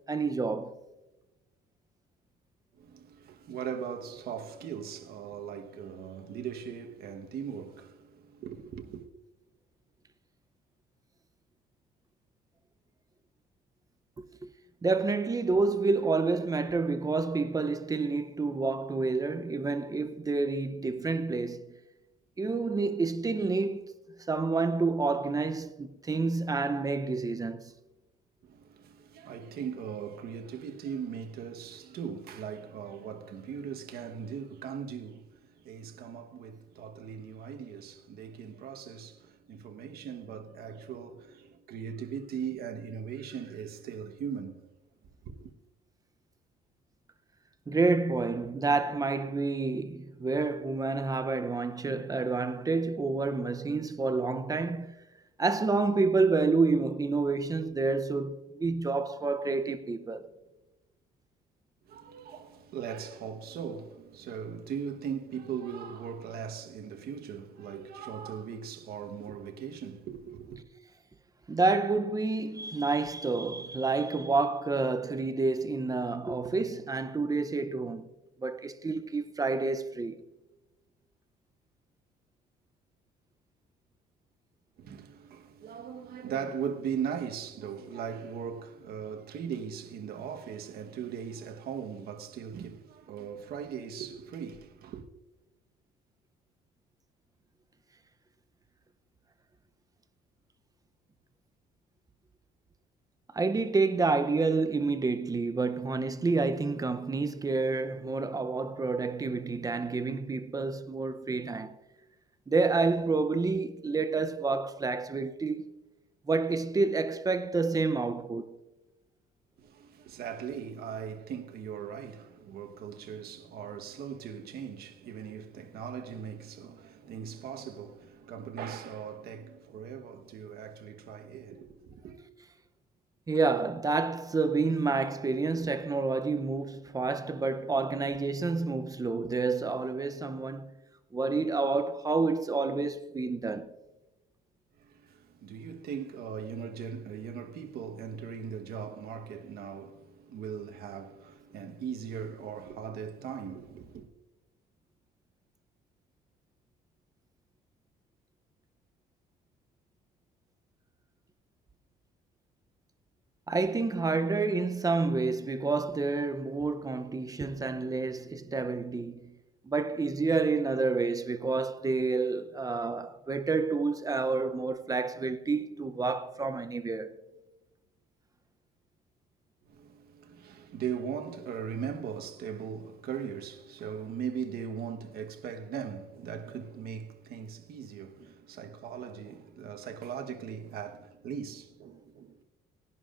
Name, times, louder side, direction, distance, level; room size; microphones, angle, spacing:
voice 1, 0.1-0.8 14.2-14.5 14.8-21.6 22.4-23.9 24.3-27.6 47.7-54.9 55.4-60.3 71.5-78.1 78.4-80.2 103.3-111.8 112.5-115.7 116.3-118.6 133.3-140.8 141.1-143.7 163.5-169.3 169.6-177.1, right 3 dB, 20° right, 0.7 m, -29 dB
voice 2, 2.7-9.1 28.4-44.7 45.2-45.5 61.9-70.7 84.8-95.1 119.6-132.2 144.8-154.1 179.7-192.4, right 7 dB, 65° right, 1.3 m, -39 dB
20.0 x 11.0 x 2.6 m
cardioid pair, 110°, 17 cm